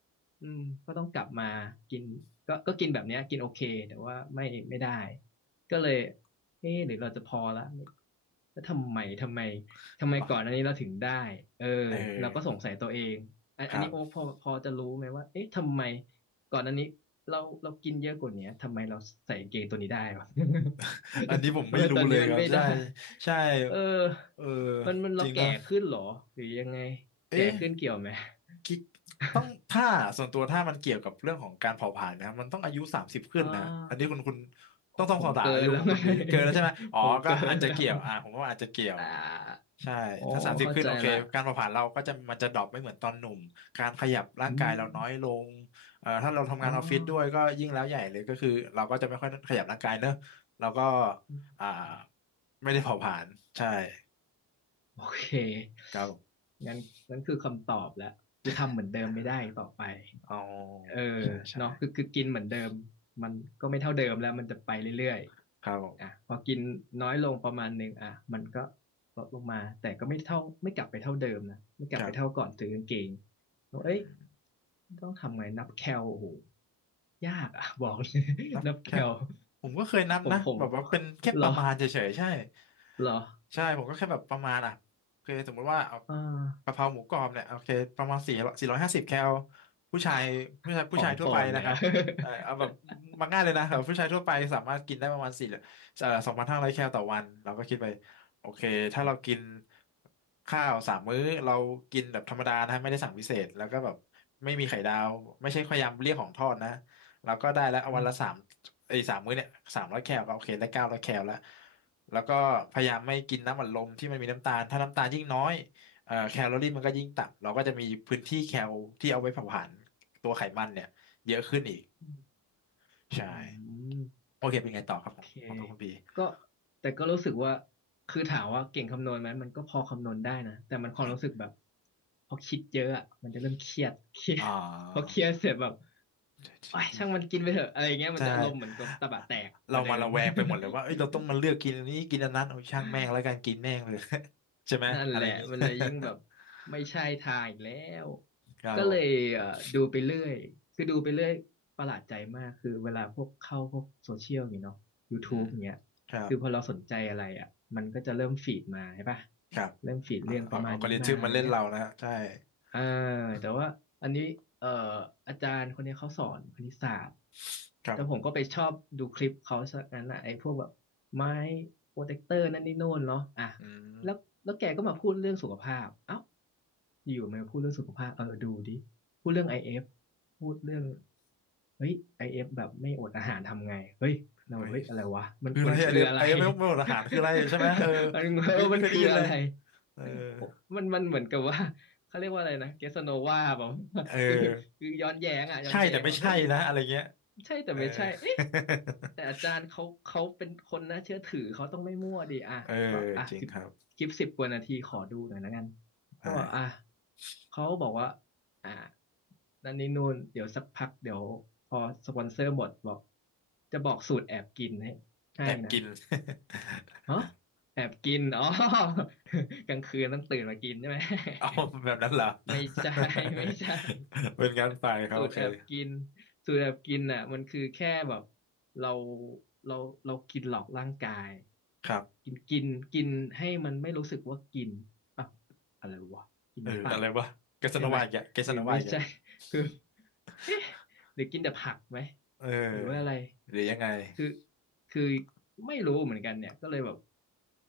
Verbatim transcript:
อืมก็ต้องกลับมากินก็ก็กินแบบเนี้ยกินโอเคแต่ว่าไม่ไม่ได้ก็เลยเอ๊ะหรือเราจะพอละแล้วทำไมทำไมทำไมก่อนอันนี้เราถึงได้เออเเราก็สองสัยตัวเองอันอันนี้โอ้ครับพอพอจะรู้ไหมว่าเอ๊ะทำไมก่อนอันนี้เราเรากินเยอะกว่านี้ทำไมเราใส่กางเกงตัวนี้ได้วะ อันนี้ผม ทำไม่รู้เลไมตอนนี้ยครับใช่มันไม่ได้ใช่เออเออมันมันเราแก่จริงนะขึ้นเหรอหรือยังไงแก่เอ๊ะ ขึ้นเกี่ยวไหมคิดต้องถ้าส่วนตัวถ้ามันเกี่ยวกับเรื่องของการเผาผลาญนะมันต้องอายุสามสิบขึ้อ่นนะอันนี้าคุณคุณต้องต้องผมเกิสอบถามอายุนแล้วไง ของคุณนี้เกินแล้วใช่ไหมอ๋ อก็ผมเกิอาจจะนเกี่ยวอ่าผมว่าอาจจะเกี่ยวอ่าใช่อ๋อถ้าสามสิบเข้าใจขึ้นโอเคละการเผาผลาญเราก็จะมันจะดรอปไม่เหมือนตอนหนุ่มการขยับร่างอืกายเราน้อยลมงเอ่อถ้าเราทำอ๋งานออฟฟิศด้วยก็อยิ่งแล้วใหญ่เลยก็คือเราก็จะไม่ค่อยขยับร่างกายเนอะเราก็อ่าไม่ได้เผาผลาญใช่โอเคครับงั้นงั้นคือคำตอบแล้วคือทำเหมือนเดิมไม่ได้อีกต่อไปอ๋อเออใช่ใช่เนาะคือคือกินเหมือนเดิมมันก็ไม่เท่าเดิมแล้วมันจะไปเรื่อยครับผมๆอ่ะพอกินน้อยลงประมาณหนึ่งอ่ะมันก็ลดลงมาแต่ก็ไม่เท่าไม่กลับไปเท่าเดิมนะไม่กลับครับไปเท่าก่อนซื้อกางเกงเอ้ยต้องทำไงนับแคลโอ้โหยากอ่ะบอกเลย นับ นับแคแคลลผมก็เคยนับนะผมผมแบบว่าเป็นแค่เหรอประมาณเฉยๆใช่เหรอใช่ผมก็แค่แบบประมาณอ่ะคือสมมติว่าเอาอ่ากะเพราหมูกรอบเนี่ยโอเคประมาณสี่สี่ร้อยห้าสิบแคลผู้ชายผู้ชายผผู้ชายทั่วไปอมๆเลยอะ นะครับเออเอาแบบมาง่ายเลยนะแบบผู้ชายทั่วไปสามารถกินได้ประมาณสี่เอ่อสองพันห้าร้อยแคลต่อวันเราก็คิดไปโอเคถ้าเรากินข้าวสามมื้อเรากินแบบธรรมดานะไม่ได้สั่งพิเศษแล้วก็แบบไม่มีไข่ดาวไม่ใช่พยายามเลี่ยงของทอดนะเราก็ได้แล้วเอาวันละสาม ไอ้สามมื้อเนี่ยสามร้อยแคลก็โอเคได้เก้าร้อยแคลแล้วแล้วก็พยายามไม่กินน้ำอัดลมที่มันมีน้ำตาลถ้าน้ำตาลยิ่งน้อยเอ่อแคลอรี่มันก็ยิ่งต่ำเราก็จะมีพื้นที่แคลที่เอาไว้เผาผลาญตัวไขมันเนี่ยเยอะขึ้นอีกใช่อืมโอเคเป็นไงต่อครับของโอเคของตัวคุณบีก็แต่ก็รู้สึกว่าคือถามว่าเก่งคำนวณไหมมันก็พอคำนวณได้นะแต่มันความรู้สึกแบบพอคิดเยอะอ่ะมันจะเริ่มเครียดเครียอ่ดพอเคารียดเสร็จแบบโอ้ยช่างมันกินไปเถอะอะไรเงี้ยมันใช่จะอารมณ์เหมือนกับตะบะแตกกเราว่าเดิม มาระแวงไปหมดเลยว่าเอ้ยเราต้องมาเลือกกินอันนี้กินอันนั้นโอ้ยช่างแม่งแล้วกันกินแม่งเลยใช่ไหมนั่นแหละอะไรอย่างนี้มันเลยยิ่งแบบไม่ใช่ทางอีกแล้วครับก็เลยผมเอ่อดูไปเรื่อยคือดูไปเรื่อยประหลาดใจมากคือเวลาพวกเข้าพวกโซเชียลอย่างเงี้ยเนาะ อืม YouTube อย่างเงี้ยครับคือพอเราสนใจอะไรอ่ะมันก็จะเริ่มฟีดมาใช่ปะครับเริ่มฟีดเรื่องปเอาระมาณนี้มาอัลกอริทึมมันเล่นเงี้ยเรานะใช่เออแต่ว่าอันนี้เอ่ออาจารย์คนนี้เขาสอนคณิตศาสตร์แล้วผมครับก็ไปชอบดูคลิปเขาซะงั้นอ่ะไอ้พวกแบบไม้โปรเทคเตอร์นั่นนี่โน่นเนาะอ่ะอืแล้วมแล้วแกก็มาพูดเรื่องสุขภาพเอ้า อยู่มาพูดเรื่องสุขภาพเออดูดิพูดเรื่อง ไอ เอฟ พูดเรื่องเฮ้ย ไอ เอฟ แบบไม่อดอาหารทำไงเฮ้ยเราเฮ้ยเฮ้ยอะไรวะมันคืออะไรมันอันนี้คืออะไร ไอ้ไม่ไม่หมดอาหารคืออะไรใช่ไหมเออ มันเออไม่มันไม่เคยได้ยินเลยคืออะไรเออมันมันเหมือนกับว่าเขาเรียกว่าอะไรนะเกสโนวาแบบ เอ คืออคือย้อนแย้งอ่ะย้อนใช่แต่แย้งไม่ใช่ว่าเฮ้ยนะอะไรเงี้ยใช่แต่เออ ไม่ใช่เอ๊ะแต่อาจารย์เขาเขาเป็นคนน่าเชื่อถือเขาต้องไม่มั่วดิอ่ะเออก็อ่ะสิบจริงครับคลิปสิบกว่านาทีขอดูหน่อยแล้วกันก็ใช่บอกอ่ะเขาบอกว่า อ่านั่นนี่นู่นเดี๋ยวสักพักเดี๋ยวพอสปอนเซอร์หมดบอก จะบอกสูตรแอบกินให้ให้แอบนะ กิน ฮะแอบกินอ๋อ กลางคืนต้องตื่นมากินใช่ไหม เอาแบบนั้นเหรอ ไม่ใช่ ไม่ใช่ เป็นงานไปครับสูโอตรเคแอบกินสูตรแอบกินน่ะ มันคือแค่แบบเราเราเรากินหลอกร่างกาย ครับ กินกินกินให้มันไม่รู้สึกว่ากินอ่ะอะไรวะกินเออผัอะไรกวะเกสใช่โนไหมวาอีกอะเกหรือสโนวาไม่อีกใช่ อะ คือเอ๊ะหรือกินแต่ผักไหมเออหรือว่าอะไร หรือยังไง คือคือไม่รู้เหมือนกันเนี่ย ก็เลยแบบ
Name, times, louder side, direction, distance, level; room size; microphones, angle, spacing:
voice 1, 0.4-2.2 2.5-5.2 5.7-6.1 6.6-7.9 8.6-13.3 13.6-16.0 16.5-16.9 17.3-20.7 21.1-21.4 21.7-22.8 23.7-24.3 24.8-27.0 27.4-28.6 29.2-29.4 33.4-33.9 34.9-38.0 39.0-39.6 40.2-41.2 44.5-45.0 46.6-47.1 51.3-51.4 55.0-56.1 56.6-58.1 58.4-60.1 60.9-62.9 63.2-65.3 66.0-68.7 69.2-71.6 71.9-73.2 73.7-74.0 74.9-76.4 77.2-79.3 80.2-80.9 81.3-81.6 83.0-83.4 86.1-86.5 90.1-90.3 90.9-92.4 107.9-108.0 122.0-122.2 123.3-124.1 125.4-125.7 126.1-126.3 126.8-127.6 128.1-131.5 132.3-134.5 134.9-135.7 136.7-141.2 142.8-143.1 144.9-146.2 146.7-148.2 148.7-150.5 150.8-151.4 151.8-154.7 155.1-155.8 156.3-157.5 157.7-159.2 159.8-161.5 162.7-163.7 164.0-164.3 164.6-167.1 168.0-170.7 171.1-171.7 172.0-173.6 174.0-174.2 174.4-176.2 177.1-178.8 179.2-179.8 180.4-181.0 181.8-184.2 184.5-186.5 186.9-189.5 190.0-194.5 194.8-196.5 197.4-198.4 199.2-203.3 204.0-205.7 206.2-206.8 207.5-208.1 208.6-208.9 209.6-211.4 211.7-213.0 213.7-215.0 215.4-215.7 217.1-217.3 217.8-221.4 222.5-224.0 225.2-226.1 226.5-228.2 228.7-229.4 229.6-231.4 232.3-234.8 235.2-235.3 235.8-236.2 236.6-237.0 237.8-238.1 238.5-239.8 240.5-240.8 241.2-242.1 242.7-243.3 244.2-244.3 244.9-245.2 245.6-247.0, left 4 dB, 25° left, 0.8 m, -33 dB
voice 2, 9.8-10.3 11.9-12.3 13.7-13.9 20.8-23.7 24.4-24.9 25.2-25.5 27.3-27.6 28.6-28.8 29.3-34.7 35.0-39.1 39.8-51.2 51.6-52.0 52.6-54.0 55.9-56.2 58.4-58.6 60.3-61.6 65.6-65.9 72.0-72.1 78.5-78.6 78.9-79.0 79.6-82.5 83.5-84.7 85.3-86.0 86.7-89.7 89.9-91.8 92.2-92.7 93.0-99.6 100.5-103.9 104.4-108.4 108.9-111.7 112.1-119.8 120.2-120.9 121.3-121.8 123.1-123.5 124.4-125.1 125.6-126.0 131.1-131.2 134.4-135.0 136.4-136.7 138.2-139.0 139.7-144.2 144.7-146.1 146.5-146.8 148.6-149.0 149.6-149.7 155.3-155.5 156.1-156.3 159.5-159.7 160.3-162.4 167.4-168.1 173.6-174.1 184.6-184.8 185.5-188.1 188.6-189.3 190.0-190.5 194.1-194.6 195.6-197.1 197.8-198.1 198.5-198.8 199.3-199.5 202.7-203.7 206.2-206.5 207.2-207.4 215.4-216.2 216.5-217.3 221.4-223.1 223.4-225.6 231.8-232.0 236.7-237.3 237.6-239.0 240.3-240.6 242.4-243.0 243.5-244.1, left 8 dB, 70° left, 0.7 m, -31 dB
2.9 x 2.6 x 3.6 m
supercardioid pair, 45°, 42 cm